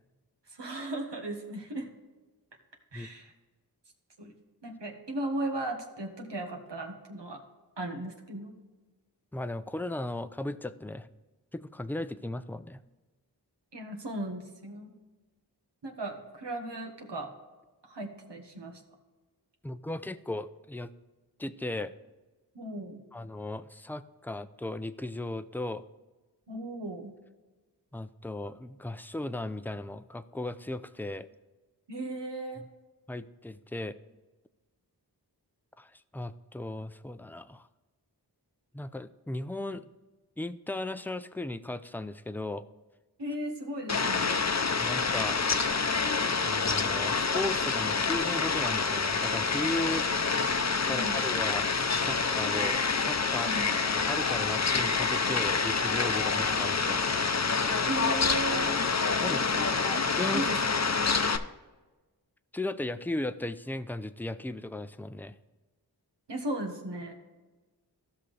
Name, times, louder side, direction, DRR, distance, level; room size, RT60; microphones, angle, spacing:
voice 1, 0.5-1.9 2.9-3.3 4.2-4.3 4.6-7.4 7.8-8.6 13.7-14.9 15.8-17.3 17.8-18.8 22.5-23.0 26.5-27.1 31.9-32.6 43.2-44.4 50.8-51.2 53.4-53.7 56.3-56.4 57.8-58.8 59.2-60.0 60.3-60.6 66.3-67.1, right 1 dB, 85° right, 2 dB, 1.6 m, -36 dB
voice 2, 9.3-11.1 11.5-12.8 19.6-20.9 21.4-21.9 23.1-25.8 27.9-31.3 32.6-32.7 33.1-34.0 35.8-37.7 38.7-39.9 40.4-42.7 44.8-45.4 46.4-50.3 50.8-57.2 59.1-59.5 60.2-60.5 62.5-65.3, left 2 dB, 5° left, 12 dB, 0.5 m, -36 dB
Fowl, 43.9-61.4, left 4 dB, 40° left, 0.7 m, -27 dB
15.0 x 6.0 x 3.3 m, 1.2 s
wide cardioid pair, 40°, 41 cm